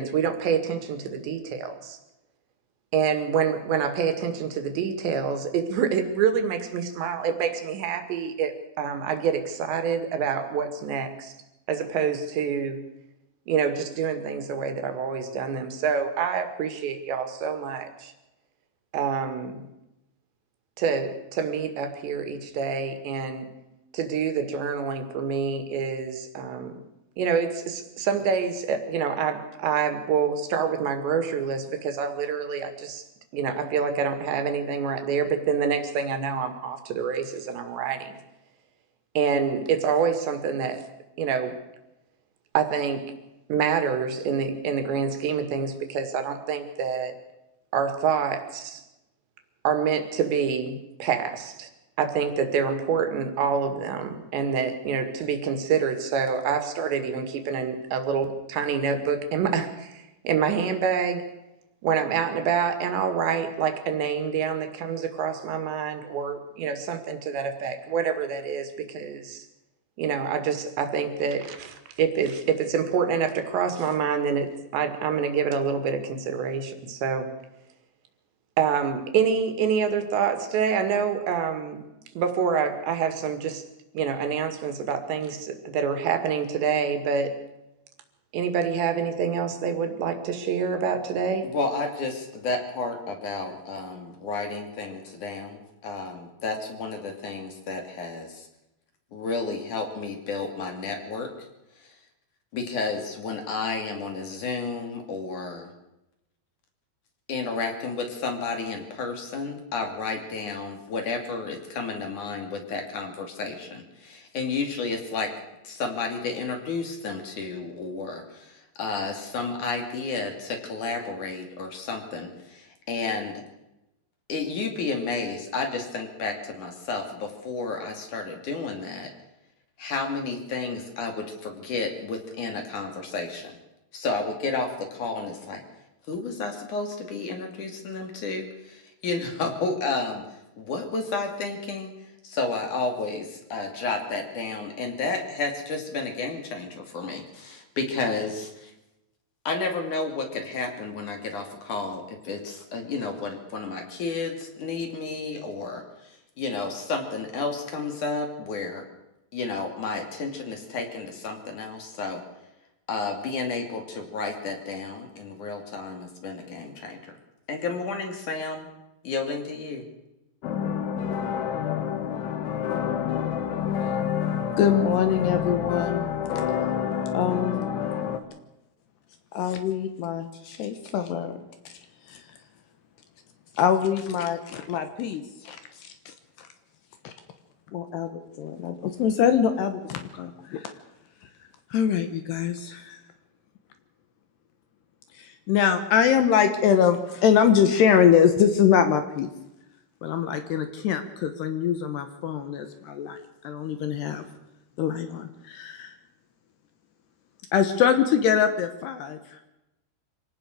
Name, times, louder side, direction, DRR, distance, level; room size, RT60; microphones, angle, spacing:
voice 1, 0.0-2.0 2.9-11.3 11.7-12.8 13.5-18.1 18.9-19.7 20.8-23.5 23.9-26.8 27.2-33.0 33.3-38.2 39.2-40.9 41.2-41.6 42.5-43.2 43.5-47.2 47.7-48.8 49.6-51.7 52.0-61.3 61.8-69.4 70.0-77.3 78.6-81.9 82.2-83.6 83.9-87.4 88.3-91.5, right 6 dB, 75° right, 8 dB, 4.2 m, -26 dB
voice 2, 91.4-98.5 99.1-101.5 101.8-102.0 102.5-105.7 107.3-115.3 115.6-123.4 124.3-129.1 129.8-133.6 133.9-135.6 136.1-140.2 140.6-141.9 142.2-148.7 149.5-158.8 159.3-162.2 162.9-167.2 167.5-168.7 169.0-169.9, left 3 dB, 50° left, 5 dB, 3.7 m, -31 dB
sound 1, 170.4-178.2, left 9 dB, 90° left, 4.0 m, -28 dB
voice 3, 174.6-176.1 177.1-177.7 179.3-181.4 181.7-181.8 182.1-182.3 183.6-186.5 187.0-187.1 187.7-190.7 191.7-193.0 195.1-199.3 200.0-203.2 203.4-204.3 204.8-206.0 207.5-209.4, left 8 dB, 70° left, 9 dB, 3.2 m, -23 dB
26.0 x 17.5 x 6.6 m, 0.91 s
omnidirectional pair, 5.3 m